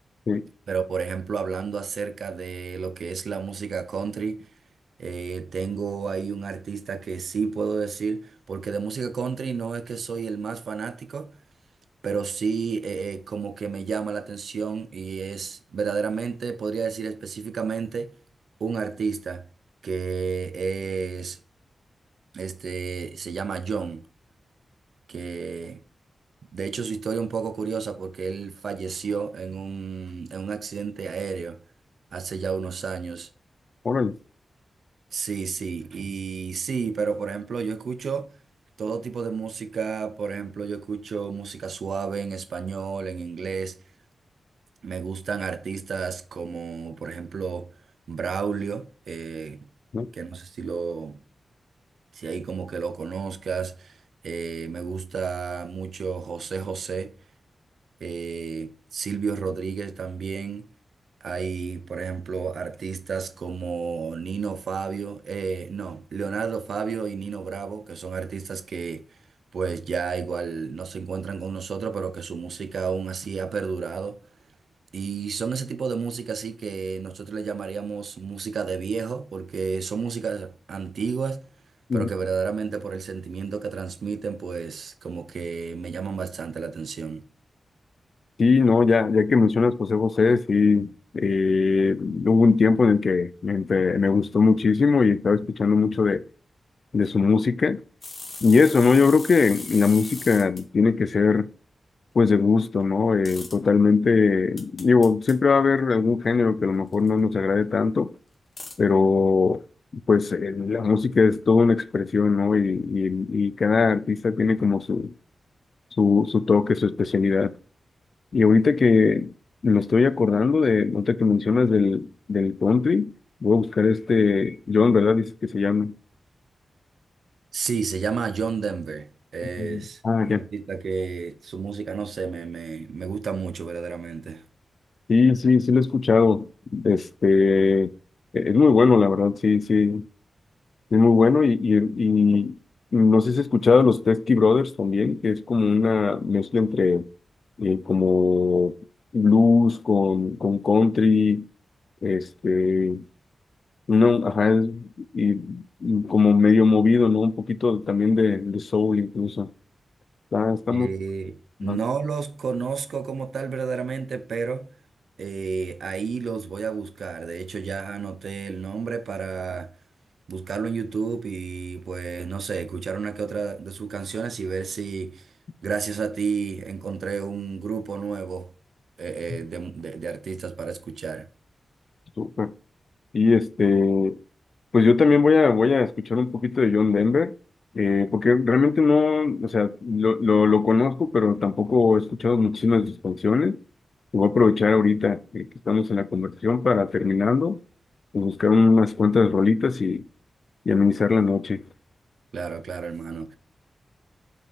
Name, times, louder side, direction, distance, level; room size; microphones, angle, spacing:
voice 1, 0.7-4.5 5.0-11.3 12.0-18.1 18.6-19.4 19.8-21.4 22.3-24.0 25.1-25.8 26.5-31.6 32.1-33.3 35.1-38.3 38.8-43.8 44.8-47.7 48.1-49.7 50.1-51.2 52.1-54.0 54.2-57.1 58.0-60.7 61.2-69.0 69.5-74.2 74.9-81.4 81.9-87.3 127.5-134.4 160.7-164.7 165.2-169.7 170.3-175.3 175.6-178.5 179.0-181.3 202.3-203.4, right 5 dB, 75° right, 0.9 m, -31 dB
voice 2, 33.8-34.2 49.9-50.1 81.9-82.1 88.4-96.2 96.9-97.8 98.4-101.5 102.1-108.1 108.8-109.6 110.1-115.1 116.0-117.5 118.3-119.3 119.6-123.1 123.4-125.9 129.6-130.4 135.1-137.9 138.3-140.1 140.9-142.6 142.9-147.1 147.6-148.8 149.1-151.5 152.0-153.0 153.9-154.9 155.1-159.5 160.3-160.9 161.6-161.8 182.2-182.5 183.1-184.2 184.7-187.3 187.7-193.6 194.1-197.6 198.1-200.0 200.7-201.6, left 4 dB, 50° left, 0.6 m, -20 dB
sound 1, 98.0-100.6 103.3-103.6 104.6-105.3 106.9-107.1 108.6-108.8, left 2 dB, 30° left, 2.1 m, -38 dB
7.6 x 5.7 x 5.7 m
wide cardioid pair, 140°, 0 cm